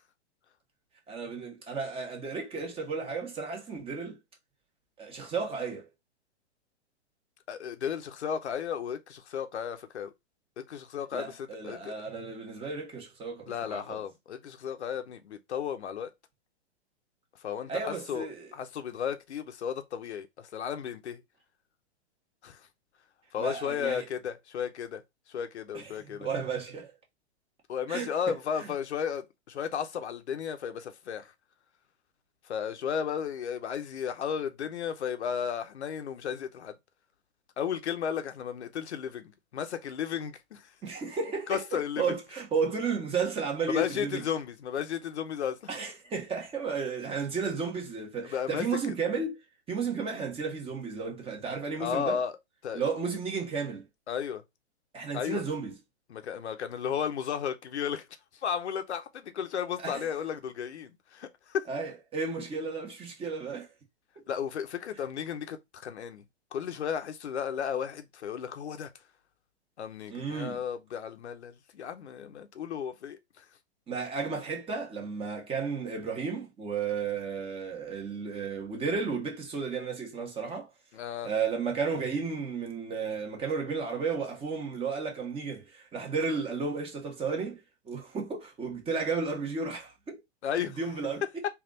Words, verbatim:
انا بن... انا ديريك قشطه كل حاجه، بس انا حاسس ان ديرل شخصيه واقعيه. ديرل شخصيه واقعيه وريك شخصيه واقعيه على فكره. ريك شخصيه واقعيه بس لا ريك... انا بالنسبه لي ريك شخصيه واقعيه. لا لا حرام، ريك شخصيه واقعيه يا ابني، بيتطور مع الوقت، فهو انت أيوة حاسه بس... حاسه بيتغير كتير، بس هو ده الطبيعي، اصل العالم بينتهي. فهو شويه يعني... كده شويه كده شويه كده وشويه كده وهي ماشيه وهي ماشيه اه فشويه شويه يتعصب على الدنيا فيبقى سفاح، فشويه بقى يبقى عايز يحرر الدنيا فيبقى حنين ومش عايز يقتل حد. اول كلمه قال لك احنا ما بنقتلش الليفنج، مسك الليفنج كسر الليفنج. هو طول المسلسل عمال ما بقاش يقتل زومبيز، ما بقاش يقتل زومبيز اصلا. احنا نسينا الزومبيز ده في موسم كامل، في موسم كامل احنا نسينا فيه الزومبيز. لو انت انت عارف انهي موسم ده؟ لو موسم نيجن كامل. ايوه احنا نسينا أيوة. الزومبيز ما كان ما كان اللي هو المظاهره الكبيره اللي معموله تحت دي، كل شويه بص عليها يقول لك دول جايين. اي ايه المشكله؟ لا مش مشكله بقى. لا وفكره ام نيجن دي كانت خانقاني، كل شويه احسه لقى لقى واحد فيقول لك هو ده ام نيجن. يا ربي على الملل يا عم، ما تقولوا هو فين. ما اجمد حته لما كان ابراهيم و وديرل والبت السوداء دي انا ناسي اسمها الصراحه. آه. آه لما كانوا جايين من آه لما كانوا راكبين العربيه ووقفوهم، اللي هو قال لك ام نيجن، راح ديرل قال لهم قشطه طب ثواني وطلع جاب الار بي جي وراح ايوه اديهم بالار بي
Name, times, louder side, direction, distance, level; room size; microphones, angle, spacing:
voice 1, 1.1-4.2 5.0-5.9 11.1-14.0 17.7-18.5 23.4-24.0 25.7-26.9 27.9-28.7 40.8-41.6 42.0-44.2 45.7-49.4 49.7-52.2 52.7-53.8 54.9-55.7 59.8-60.1 61.7-63.7 70.1-70.6 73.9-80.7 81.2-90.2 90.8-91.2, right 5 dB, 15° right, 1.1 m, -33 dB
voice 2, 7.5-10.1 10.6-11.9 13.5-16.1 17.4-18.3 18.5-21.2 22.4-22.7 23.3-25.0 25.3-26.3 27.7-31.3 32.4-36.7 37.6-40.7 41.5-42.0 43.7-45.7 48.3-49.0 51.8-52.3 52.6-52.8 54.1-54.4 55.1-55.4 56.1-58.0 58.3-61.6 64.3-66.2 66.5-68.9 69.8-73.4 80.9-81.3 90.4-90.8, left 8 dB, 80° left, 0.8 m, -34 dB
3.5 x 2.5 x 3.8 m
hypercardioid pair, 125°, 33 cm